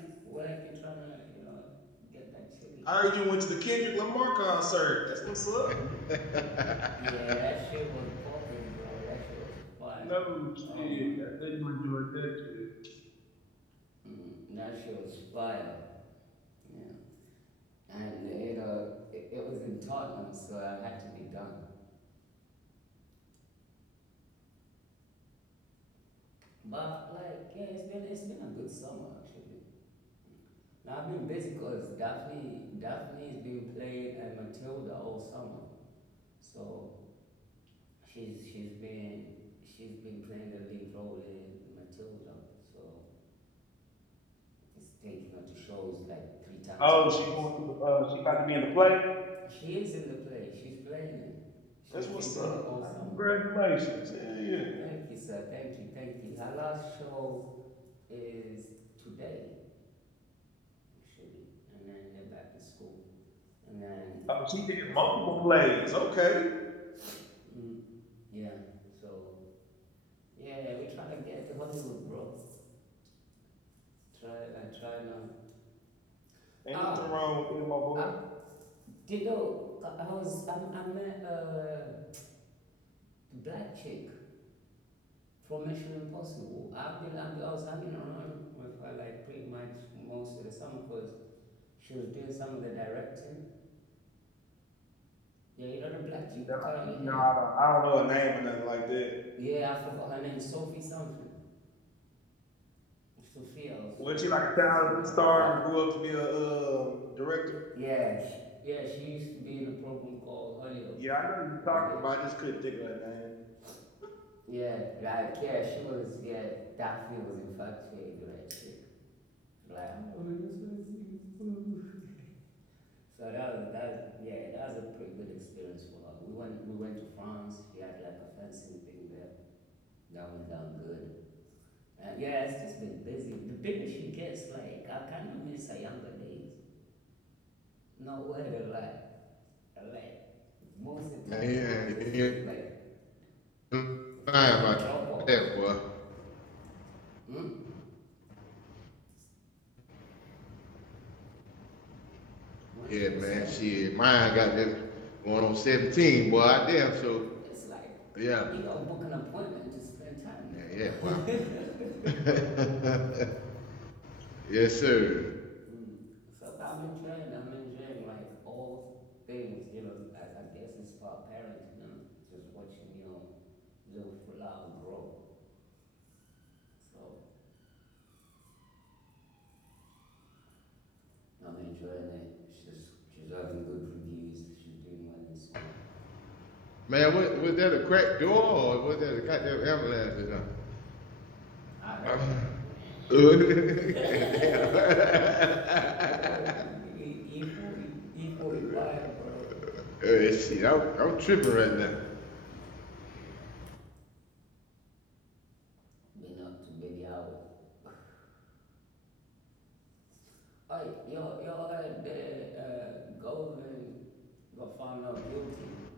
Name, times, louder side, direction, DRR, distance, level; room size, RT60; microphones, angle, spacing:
voice 1, 0.0-1.7 2.0-2.9 7.0-10.3 10.7-11.7 14.0-15.8 16.7-16.9 17.9-21.6 26.6-29.6 30.2-30.4 30.8-35.6 36.4-36.9 38.0-39.3 39.6-42.4 42.7-43.0 44.7-47.1 47.5-47.7 49.4-51.4 51.8-53.2 54.8-57.4 58.1-58.6 59.0-59.5 61.1-61.4 61.7-63.0 63.6-64.3 64.8-65.6 67.0-67.8 68.3-68.6 69.0-69.3 70.4-72.3 74.1-75.3 76.7-77.1 77.9-78.1 79.1-82.2 83.3-84.2 85.5-91.1 91.8-93.4 95.6-97.2 99.4-101.3 103.2-104.4 104.8-105.5 107.8-111.0 111.6-112.0 113.6-113.8 114.5-118.8 119.6-122.2 123.2-129.3 130.1-131.1 132.0-136.5 138.0-139.0 139.8-140.1 140.7-142.7 144.3-145.3 147.3-147.5 152.7-153.7 157.4-158.0 158.5-162.2 165.7-166.0 166.4-168.8 169.3-172.0 172.3-173.3 173.9-175.1 176.9-177.2 181.4-185.7 191.8-193.2 193.8-195.2 196.1-199.6 202.5-202.6 206.1-207.4 207.8-208.3 210.7-213.9 214.5-215.8, equal, 50° right, -4 dB, 2.0 m, -41 dB
voice 2, 2.9-6.0 9.9-12.7 46.8-47.5 47.8-49.0 51.9-54.9 64.3-66.5 76.6-78.1 96.3-99.1 104.0-107.6 111.0-113.3 114.0-114.1, left 1 dB, 25° left, 1 dB, 0.9 m, -29 dB
voice 3, 6.1-7.1 8.0-8.1 8.9-9.0 141.3-142.3 143.7-143.9 144.3-144.8 145.3-146.2 146.7-146.8 152.8-157.2 158.1-158.5 160.5-161.2 162.1-165.3 185.5-185.7 186.9-190.9 191.5-191.8 192.1-192.4 192.8-193.9 194.4-196.4 198.5-198.8 199.7-203.8, left 3 dB, 50° left, 7 dB, 0.5 m, -27 dB
12.5 x 4.9 x 3.0 m, 1.4 s
head